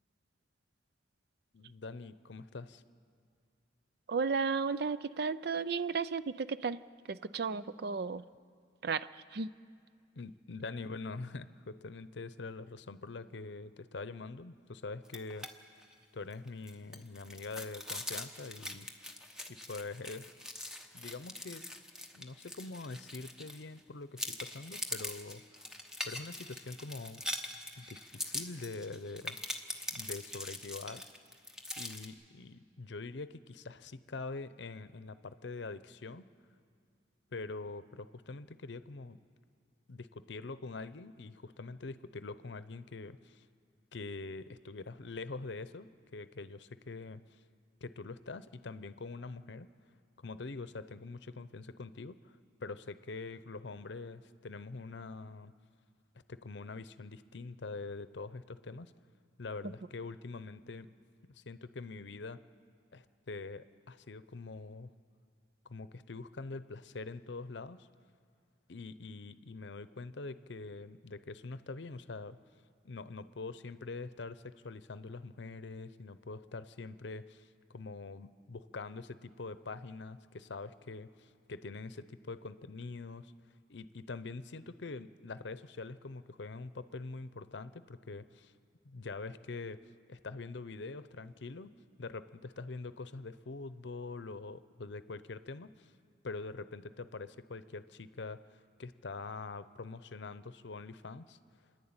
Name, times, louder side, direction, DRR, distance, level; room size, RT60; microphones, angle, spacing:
voice 1, 1.5-2.8 10.2-15.5 16.1-18.9 19.5-20.3 20.9-21.6 22.1-25.7 26.0-27.2 27.8-29.4 29.9-31.0 31.8-36.3 37.3-39.2 39.9-43.4 43.9-47.2 47.8-49.7 50.2-55.5 56.3-58.9 59.4-60.9 61.3-62.4 62.9-64.9 65.7-67.9 68.7-72.4 72.8-83.3 83.7-88.5 88.8-89.8 90.1-91.7 92.0-95.9 96.2-101.4, left 3 dB, 70° left, 14 dB, 0.7 m, -44 dB
voice 2, 4.1-6.8 7.1-8.3 8.8-9.5 59.6-59.7, right 5 dB, 60° right, 15 dB, 0.5 m, -34 dB
sound 1, 15.0-15.5 15.8-15.9 16.3-23.8 24.2-32.1, left 1 dB, 5° right, 1.1 m, -42 dB
29.5 x 11.0 x 8.8 m, 2.4 s
head